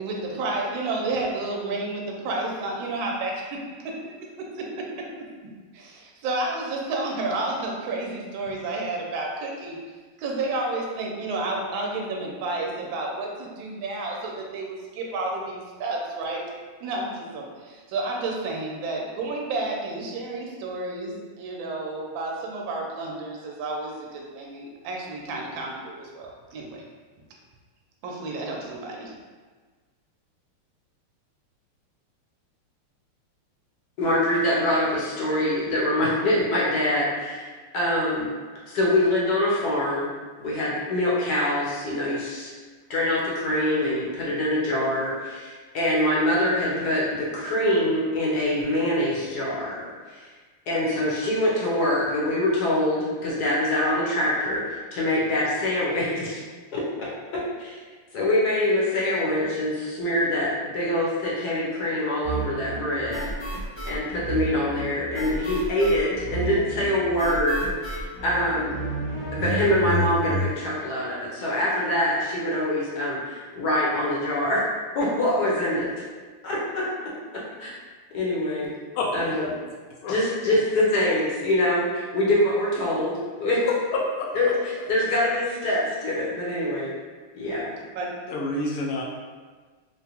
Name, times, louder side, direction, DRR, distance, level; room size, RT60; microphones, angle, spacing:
voice 1, 0.0-3.6 3.8-3.9 4.4-4.8 5.7-9.8 10.2-16.4 16.8-26.8 28.0-29.1 87.9-88.1, right 2 dB, 75° right, -1 dB, 1.3 m, -31 dB
voice 2, 34.0-37.5 37.7-38.3 38.7-40.1 40.4-42.5 42.9-50.2 50.7-56.4 56.7-57.1 57.6-57.8 58.1-63.3 63.9-68.8 69.3-74.6 74.9-75.9 76.4-76.8 77.6-77.7 78.1-78.7 79.1-79.5 80.1-83.6 84.3-86.9 87.3-87.7, left 1 dB, 65° left, -6 dB, 1.0 m, -24 dB
sound 1, 62.2-70.5, right 1 dB, 15° left, 0.5 m, -31 dB
voice 3, 78.9-79.5 80.0-80.3 83.7-84.3 88.3-89.0, left 2 dB, 85° left, -2 dB, 1.5 m, -28 dB
3.8 x 2.2 x 2.8 m, 1.4 s
omnidirectional pair, 2.4 m